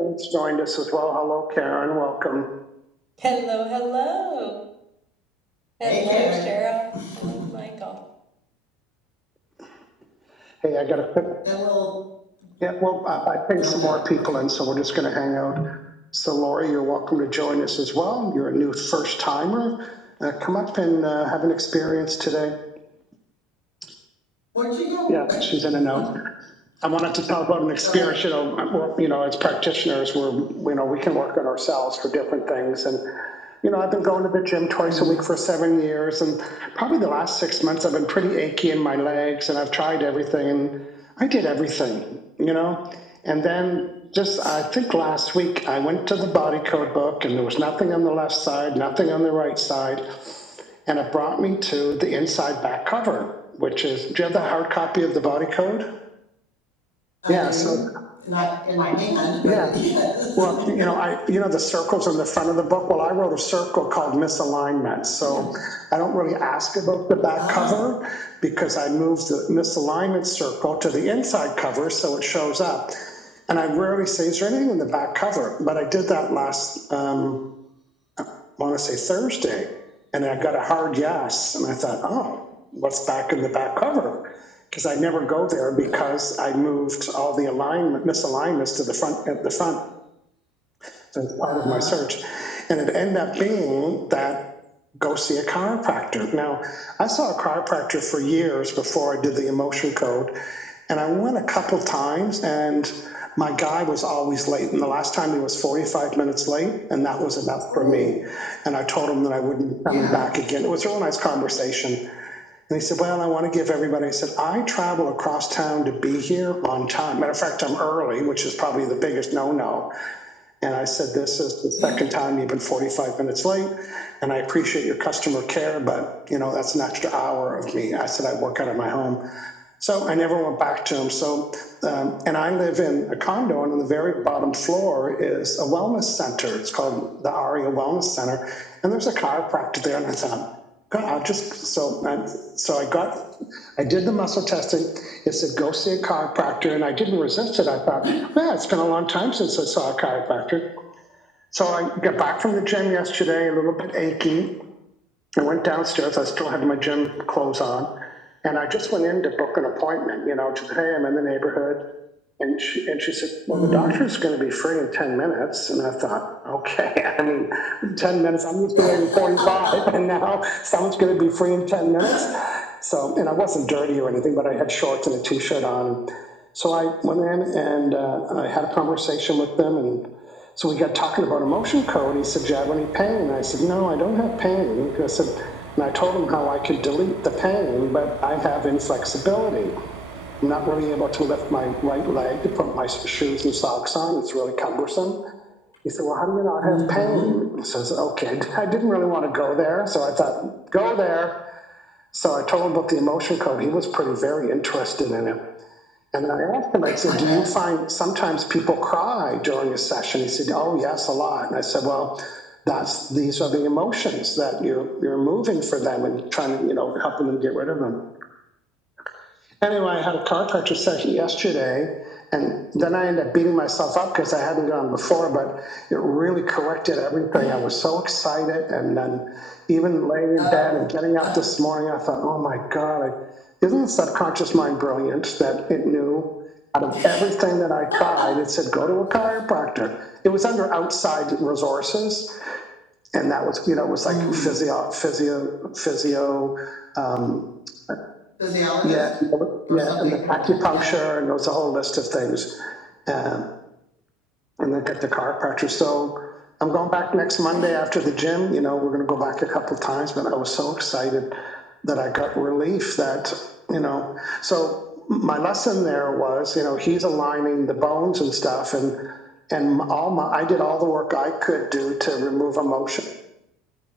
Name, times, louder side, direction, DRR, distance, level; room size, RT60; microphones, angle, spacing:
voice 1, 0.0-2.5 9.6-9.8 10.4-11.2 12.6-15.8 16.1-22.5 25.1-26.0 26.8-43.8 44.1-56.0 57.3-57.8 59.4-59.7 60.4-77.4 78.2-78.3 78.6-79.7 80.1-82.4 82.7-89.8 90.8-94.4 95.0-129.5 129.8-140.4 140.9-143.2 143.5-148.0 148.4-150.6 151.5-154.5 155.3-161.8 162.4-180.0 180.3-189.9 190.4-195.3 195.8-201.9 202.1-205.4 206.1-218.0 219.6-233.1 233.6-236.3 236.7-242.6 243.1-247.4 247.9-248.0 248.8-253.4 254.6-256.3 256.6-263.4 263.7-269.2 269.5-273.0, right 1 dB, 5° right, 3 dB, 1.8 m, -23 dB
voice 2, 3.2-4.5 5.8-6.9 7.2-8.0, right 4 dB, 20° right, 2 dB, 5.0 m, -25 dB
voice 3, 5.8-6.5 6.9-7.5 11.4-11.9 13.6-14.0 24.5-25.4 27.8-28.1 34.9-35.1 44.4-44.5 57.2-57.8 58.2-60.5 60.8-60.9 65.3-65.5 67.4-67.8 91.5-91.9 107.7-108.1 109.9-110.2 121.8-122.0 148.0-148.1 163.5-164.0 168.7-168.9 169.4-169.7 172.0-172.3 196.6-197.3 206.8-207.5 227.3-227.4 230.4-230.8 231.2-231.4 236.9-237.2 237.9-238.2 244.0-244.5 248.4-249.1 249.7-250.9 257.6-257.7, left 1 dB, 80° left, 1 dB, 4.8 m, -23 dB
sound 1, 181.4-193.6, right 4 dB, 55° right, 3.7 m, -37 dB
18.5 x 9.1 x 8.1 m, 0.79 s
figure-of-eight pair, 70°, 0 cm